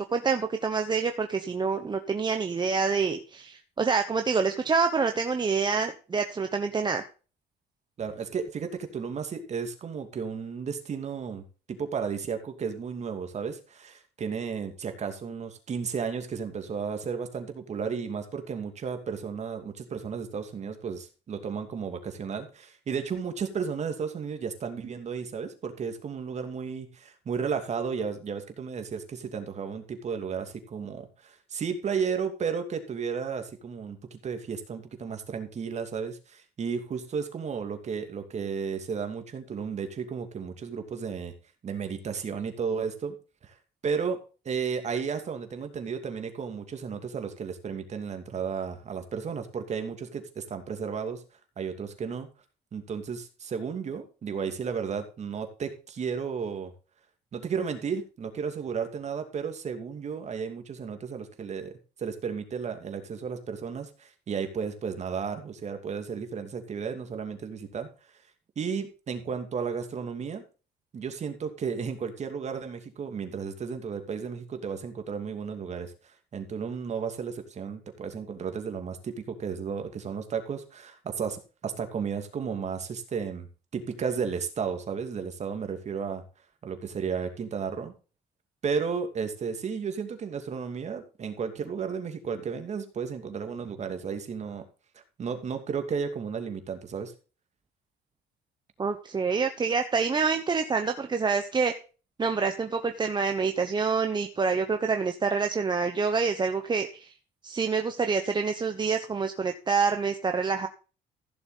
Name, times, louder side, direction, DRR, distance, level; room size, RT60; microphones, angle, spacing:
voice 1, 0.1-7.0 98.8-101.7 102.2-107.1 107.4-110.7, right 5 dB, 25° right, 6 dB, 1.1 m, -27 dB
voice 2, 8.0-41.3 41.6-43.1 43.4-43.5 43.8-44.2 44.4-51.2 51.6-52.3 52.7-56.7 57.3-61.7 62.0-67.9 68.6-70.4 70.9-75.9 76.3-83.5 83.7-86.2 86.6-87.9 88.6-94.6 95.2-97.1, right 6 dB, 40° right, 7 dB, 2.6 m, -33 dB
15.0 x 7.1 x 4.1 m, 0.35 s
cardioid pair, 110°, 17 cm